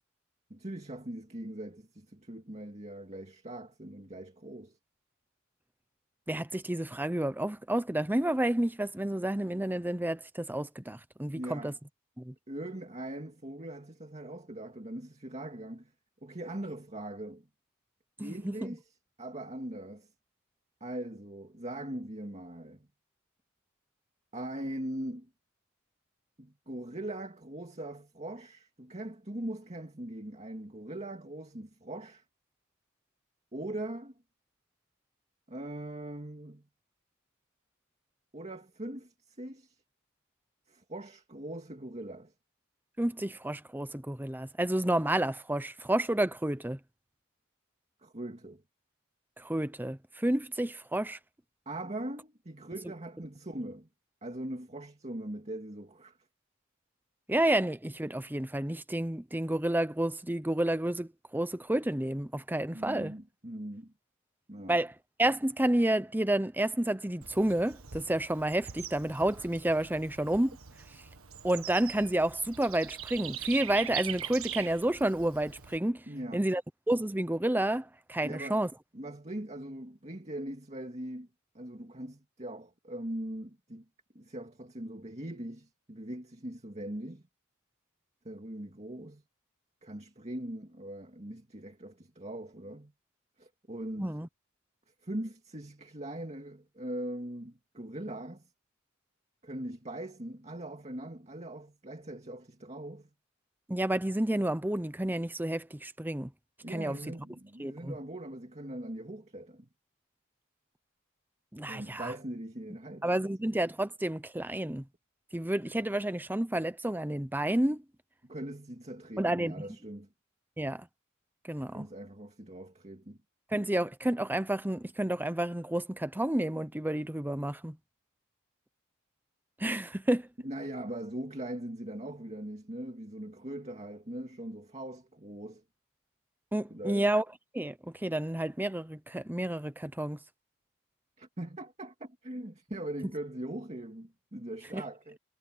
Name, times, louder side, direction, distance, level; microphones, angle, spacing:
voice 1, 0.5-4.8 11.3-11.8 12.5-15.9 16.2-17.5 18.2-18.8 19.2-20.1 20.8-22.9 24.3-25.3 26.4-32.2 33.5-34.1 35.5-36.7 38.3-39.8 40.7-42.3 48.0-48.6 51.7-53.9 54.2-56.2 62.7-63.9 64.5-64.8 76.1-76.5 78.2-78.6 78.9-81.3 81.5-83.9 84.1-87.2 88.2-89.2 89.8-92.9 93.4-94.1 95.0-98.4 99.4-103.1 106.6-109.7 111.7-113.3 118.2-120.1 121.7-123.2 130.4-135.6 136.7-137.1 141.2-145.2, right 1 dB, 30° right, 2.3 m, -41 dB
voice 2, 6.3-11.7 12.2-12.3 18.2-18.7 43.0-46.8 49.4-51.2 57.3-63.1 64.7-64.9 65.2-70.6 71.4-76.0 76.3-76.6 76.9-78.7 94.0-94.3 103.7-106.3 106.7-107.0 107.6-107.9 111.5-112.1 113.0-114.8 115.3-117.8 119.2-119.5 120.6-120.9 121.5-121.8 123.5-127.8 129.6-130.2 136.5-137.2 137.5-140.2 144.7-144.8, right 1 dB, 10° right, 0.9 m, -30 dB
Bird / Insect, 67.2-75.8, right 10 dB, 65° right, 1.7 m, -43 dB
head